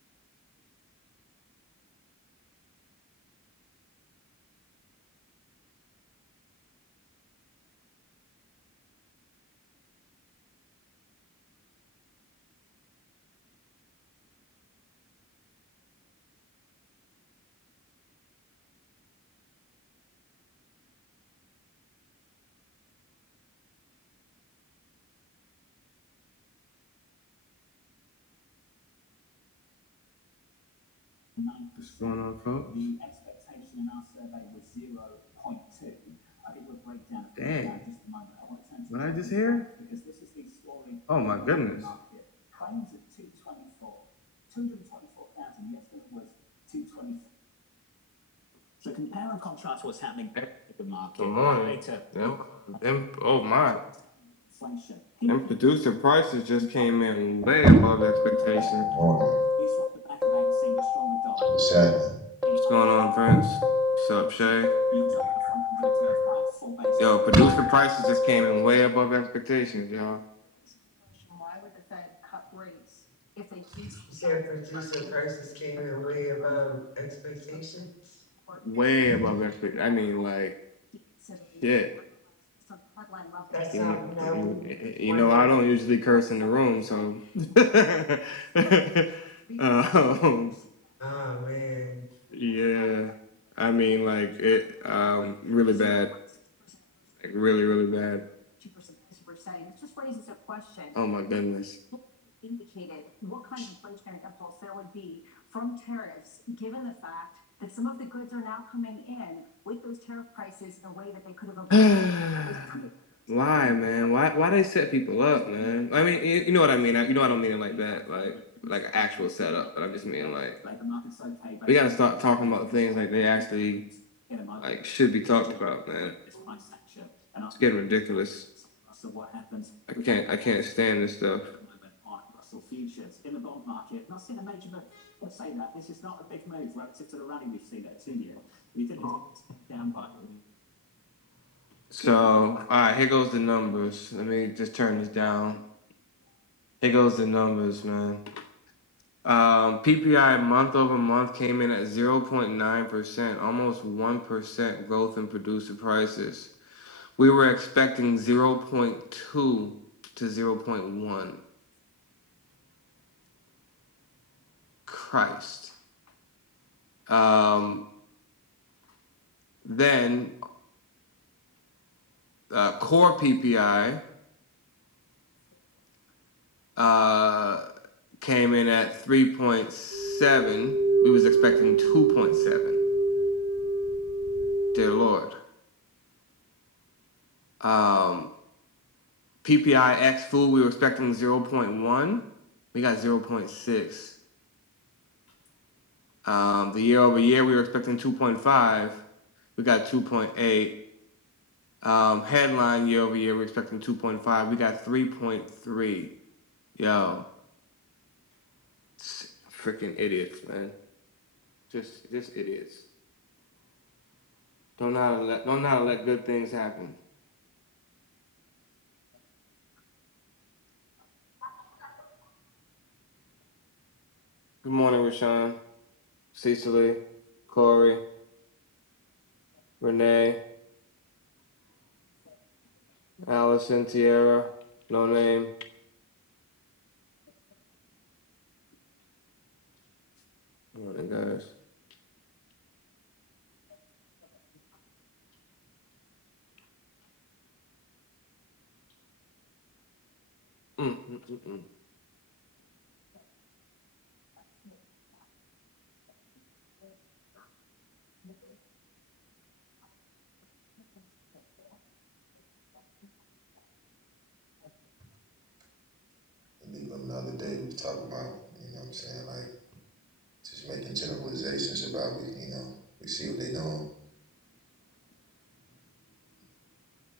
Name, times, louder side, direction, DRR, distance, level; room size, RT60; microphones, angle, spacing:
voice 1, 31.4-36.1 36.4-40.0 40.4-42.2 42.5-42.9 43.2-44.0 44.5-46.3 46.7-47.2 48.8-50.5 50.8-53.8 54.6-59.0 59.6-61.4 62.4-63.4 64.0-70.2 71.3-72.8 73.4-73.9 74.2-74.4 74.7-75.1 77.8-77.9 78.5-80.5 81.3-81.9 83.0-83.5 83.7-90.6 92.3-93.2 93.6-96.1 97.2-98.2 98.8-98.9 99.3-101.8 102.4-105.2 105.5-106.2 106.5-107.3 107.6-112.9 113.3-123.9 124.3-126.1 126.5-126.7 127.0-127.1 127.3-128.5 128.9-131.5 132.1-132.2 132.5-134.8 135.2-138.4 138.7-139.2 139.7-140.4 141.9-145.6 146.8-148.5 149.2-159.7 160.2-161.4 164.9-165.7 167.1-167.8 169.6-170.5 172.5-174.0 176.8-177.7 178.2-182.8 184.7-185.4 187.6-188.3 189.4-192.2 192.7-194.1 196.2-199.0 199.6-200.7 201.8-206.1 206.8-207.2 209.0-210.7 211.7-212.8 214.8-216.9 224.6-225.6 226.3-227.0 227.5-228.0 229.8-230.4 233.3-234.5 234.9-235.5 240.7-241.5 250.8-251.6 258.2-258.3, left 4 dB, 65° left, 9 dB, 0.8 m, -26 dB
sound 1, 58.0-59.9 60.2-62.1 62.4-64.3 64.6-66.5 66.8-68.7, left 5 dB, ahead, 2.0 m, -26 dB
voice 2, 58.5-59.4 61.4-62.2 65.4-65.5 66.0-66.1 67.3-67.4 73.7-74.0 74.7-74.9 266.6-269.4 270.4-272.7 273.0-273.8, right 2 dB, 20° right, 0 dB, 4.7 m, -30 dB
voice 3, 74.1-77.9 83.5-84.6 85.1-85.4 91.0-92.0 103.6-103.7 126.3-126.4 134.9-135.1 221.8-221.9, left 2 dB, 85° left, 2 dB, 5.5 m, -32 dB
sound 2, 179.9-185.0, right 6 dB, 75° right, 2.1 m, -24 dB
14.5 x 8.5 x 7.9 m, 0.78 s
head